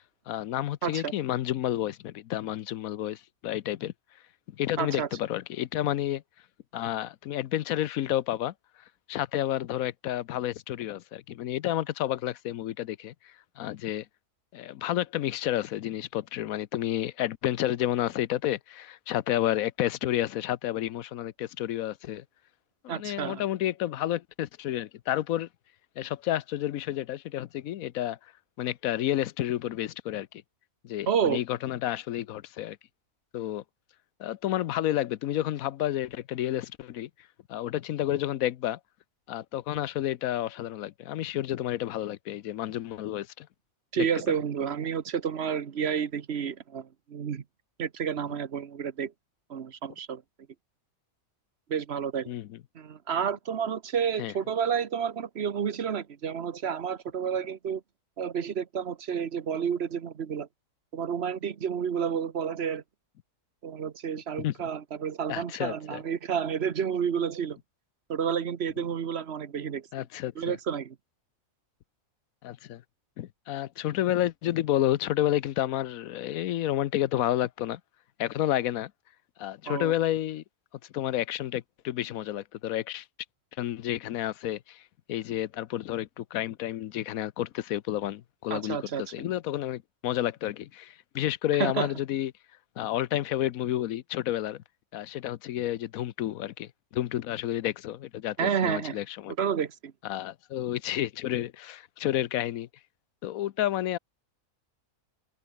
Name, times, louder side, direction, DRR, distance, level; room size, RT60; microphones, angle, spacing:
voice 1, 0.3-3.9 4.5-6.2 6.7-8.5 9.1-14.1 14.5-22.2 22.8-25.5 26.0-28.3 28.6-30.3 30.8-32.8 33.3-33.6 34.2-37.1 37.5-38.8 39.3-43.5 44.0-44.1 52.3-52.6 54.2-54.3 64.4-64.6 65.3-66.0 69.9-70.6 72.4-72.8 73.2-77.8 78.2-78.9 79.4-80.4 80.9-83.1 83.6-92.3 92.8-94.6 94.9-99.3 100.0-102.7 103.2-104.0, left 13 dB, 85° left, 1.1 m, -30 dB
voice 2, 0.8-1.1 4.8-5.1 22.9-23.4 31.1-31.4 43.9-47.4 47.8-49.1 49.5-50.2 51.7-52.3 52.7-57.8 58.2-60.5 60.9-62.8 63.6-67.6 68.1-69.9 70.4-71.0 79.7-79.9 88.5-89.3 91.6-91.9 98.4-99.0 99.4-99.9, right 7 dB, 50° right, 1.3 m, -30 dB
open air
omnidirectional pair, 1.4 m